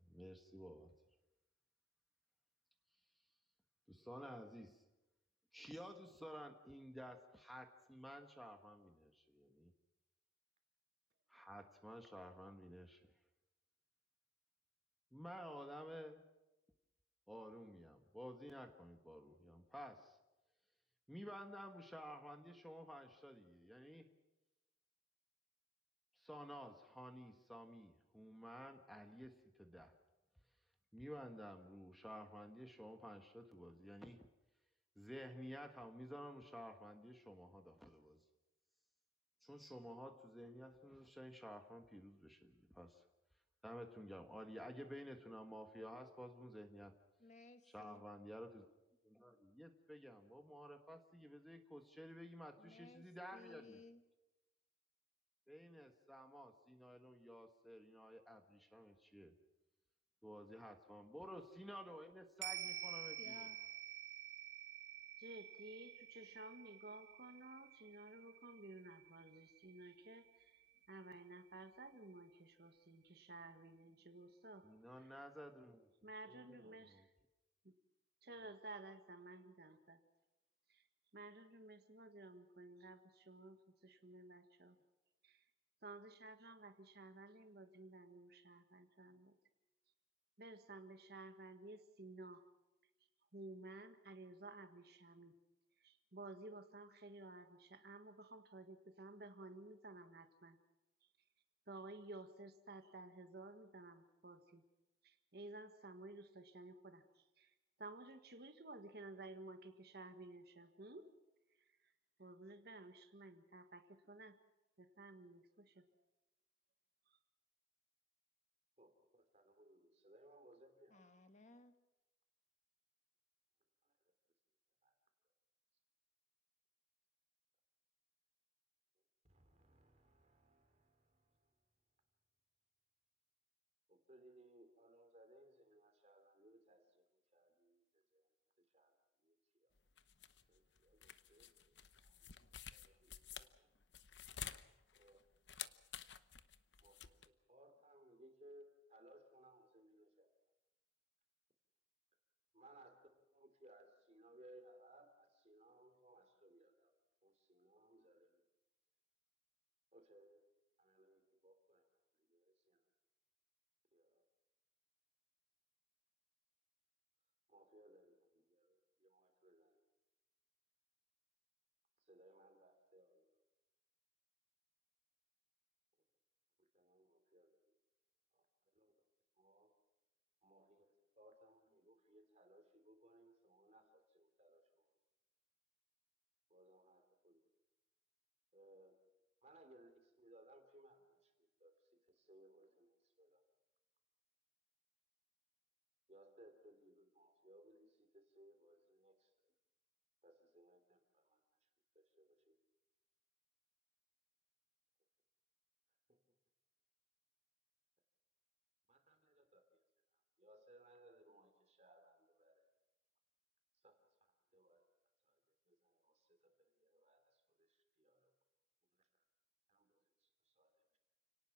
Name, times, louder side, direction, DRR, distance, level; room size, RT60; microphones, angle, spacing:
voice 1, 0.0-0.9 3.9-4.8 5.5-9.7 11.3-13.1 15.1-16.3 17.3-20.2 21.1-24.1 26.1-30.0 30.9-34.3 35.0-38.2 39.4-43.0 43.6-47.0 47.6-48.7 49.0-53.8 55.5-59.3 60.2-63.5 74.6-75.9 76.3-76.6 76.9-77.0, equal, ahead, 5 dB, 1.3 m, -54 dB
voice 2, 47.2-48.0 52.6-53.0 53.3-54.0 63.2-63.6 120.9-121.7, left 3 dB, 40° left, 8 dB, 1.5 m, -59 dB
sound 1, 62.4-71.0 71.3-71.4, right 12 dB, 80° right, 1.6 m, -51 dB
voice 3, 65.2-70.6 70.9-74.7 75.0-75.1 76.0-77.1 77.6-77.7 78.2-80.0 80.7-80.9 81.1-84.8 85.2-85.5 85.8-89.4 90.4-92.4 93.3-95.3 95.8-100.6 101.7-104.6 105.0-111.1 111.6-111.8 112.2-114.4 114.8-115.8 117.1-117.2, right 2 dB, 60° right, 8 dB, 1.5 m, -55 dB
voice 4, 118.8-121.2 123.8-124.1 124.8-125.0 129.2-131.6 133.9-138.3 138.7-139.7 140.5-143.7 144.9-145.3 146.8-150.3 152.5-156.9 157.2-158.4 159.9-160.5 160.8-161.9 162.1-162.8 163.9-164.3 167.5-169.9 172.0-173.4 176.6-177.8 178.3-178.5 178.7-178.9 179.4-179.7 180.4-184.9 186.5-187.4 188.5-189.0 189.4-193.4 196.1-199.5 200.2-201.7 201.9-202.6 206.1-206.2 208.9-209.8 210.1-212.7 213.7-214.9 215.2-218.3 218.9-219.2 219.7-221.0, right 1 dB, 40° right, 7 dB, 3.2 m, -66 dB
sound 2, 139.8-147.3, left 9 dB, 80° left, 1.0 m, -52 dB
29.5 x 18.5 x 6.1 m, 0.99 s
head